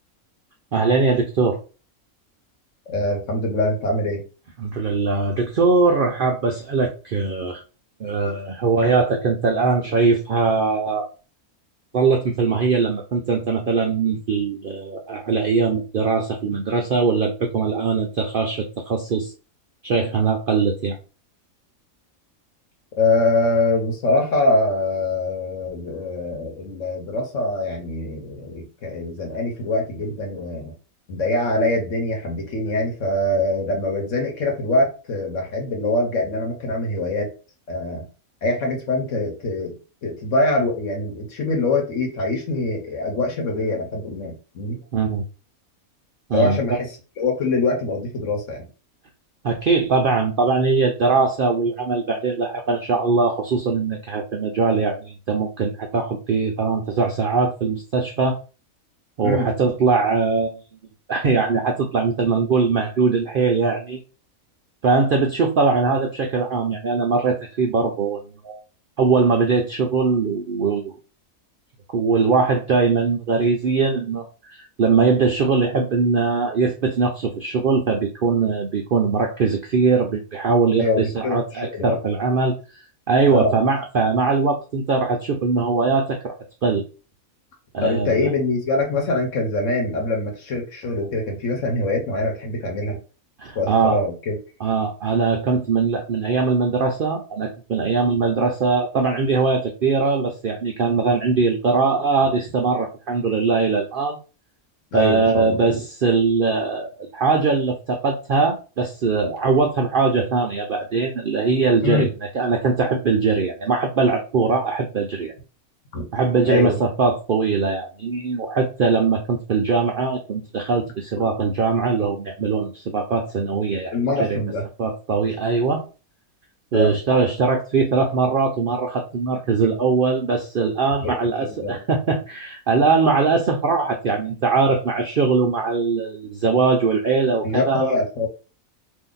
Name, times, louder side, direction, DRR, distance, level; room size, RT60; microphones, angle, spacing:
voice 1, 0.7-1.6 4.6-7.6 8.0-11.1 11.9-19.3 19.8-21.0 44.9-45.2 46.3-46.8 49.4-58.4 59.2-60.6 61.1-64.0 64.8-68.6 69.0-70.9 71.9-82.6 83.1-86.3 86.6-86.8 87.7-88.3 93.4-94.0 94.6-104.2 104.9-112.1 112.3-115.3 116.1-123.9 124.2-124.4 124.8-125.8 126.7-137.9, right 4 dB, 60° right, 1 dB, 0.5 m, -21 dB
voice 2, 2.9-4.2 9.1-9.2 23.0-30.7 31.1-37.3 37.7-38.1 38.4-39.8 40.0-44.8 46.3-46.9 47.2-48.7 59.2-59.5 80.8-82.0 83.3-83.5 87.8-93.0 93.5-94.4 98.1-98.2 104.9-105.6 111.8-112.1 115.9-116.0 116.4-116.8 121.2-121.3 123.9-124.7 126.7-127.0 131.0-131.1 131.4-131.8 137.4-138.3, left 2 dB, 60° left, 2 dB, 1.3 m, -23 dB
2.7 x 2.7 x 3.7 m, 0.33 s
omnidirectional pair, 1.5 m